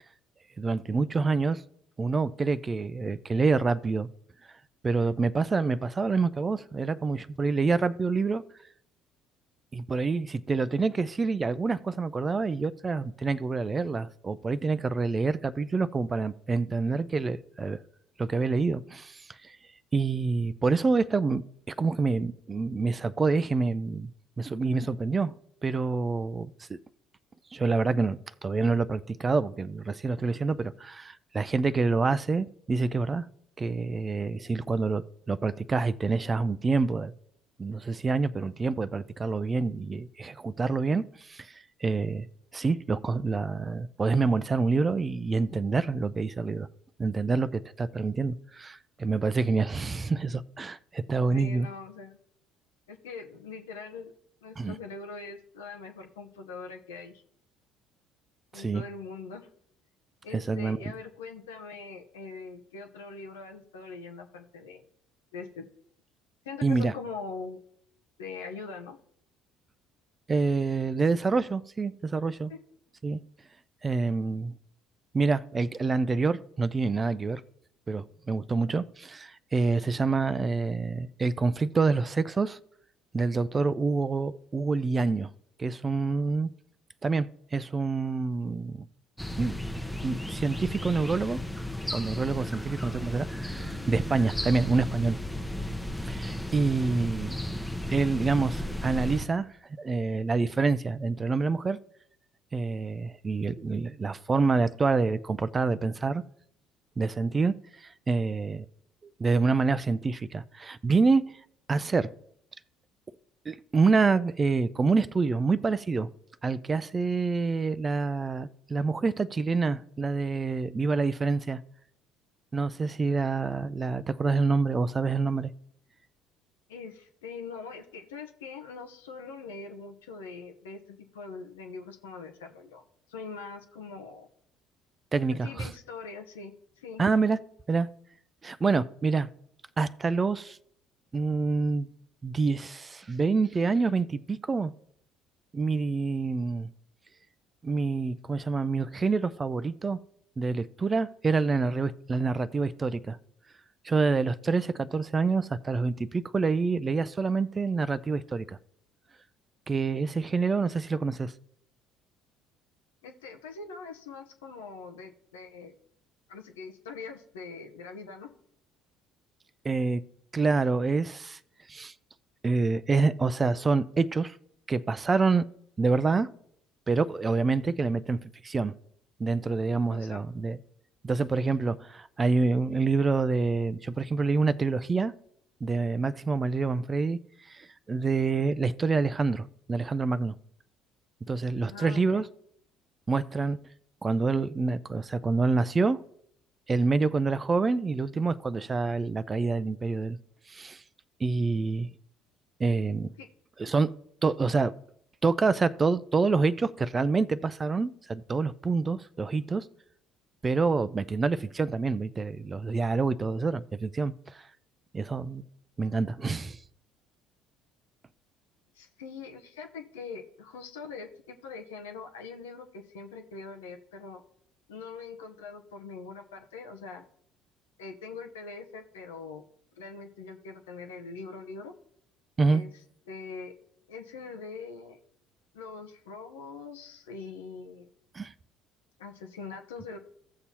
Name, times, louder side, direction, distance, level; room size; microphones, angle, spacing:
voice 1, 0.6-1.6 2.0-4.1 4.8-8.4 9.7-17.8 18.2-19.6 19.9-21.4 21.8-24.1 24.4-25.3 25.6-26.8 27.5-33.2 33.6-37.1 37.6-42.3 42.5-46.7 47.0-51.7 54.6-54.7 58.5-58.8 60.3-60.8 66.6-66.9 70.3-72.5 73.0-73.2 73.8-74.5 75.1-77.4 77.9-82.6 83.1-85.3 85.6-86.5 87.0-88.9 89.4-89.6 90.0-91.4 91.9-95.2 96.0-97.4 97.9-99.5 99.8-101.8 102.5-106.2 107.0-107.5 107.8-108.7 109.0-111.3 111.7-112.1 113.5-116.1 116.4-121.6 122.5-125.5 135.1-135.7 137.0-137.4 137.7-137.9 138.4-139.3 139.8-140.6 141.1-141.9 142.2-144.7 145.5-146.7 147.6-150.0 150.4-153.2 153.8-158.6 159.7-161.3 169.6-170.0 170.3-171.4 171.7-171.9 172.4-174.4 174.7-175.4 175.8-176.3 176.9-178.2 178.4-178.7 179.2-180.6 181.0-185.1 185.6-187.2 187.5-190.3 191.3-192.2 193.1-193.6 194.0-196.0 196.7-200.2 200.5-200.8 201.2-201.9 202.6-203.1 203.6-203.9 204.2-204.7 205.2-209.7 210.4-214.4 214.9-215.4 215.8-216.6 232.4-232.6 238.1-238.3, right 4 dB, 30° right, 0.4 m, -27 dB
voice 2, 51.1-52.2 52.9-54.1 54.4-57.2 58.5-59.5 60.2-64.8 65.3-65.6 66.4-67.6 68.2-69.0 72.5-72.6 126.7-132.8 133.1-134.3 135.4-137.0 163.0-165.7 166.3-168.3 179.9-180.2 191.7-192.2 203.2-203.3 218.7-224.2 224.7-227.0 227.8-229.4 229.7-231.7 232.5-232.7 233.1-233.5 233.9-235.0 235.5-237.9 239.0-240.0, left 4 dB, 80° left, 0.8 m, -42 dB
sound 1, 89.2-99.2, left 1 dB, 5° left, 0.8 m, -34 dB
15.0 x 6.8 x 2.9 m
hypercardioid pair, 55°, 0 cm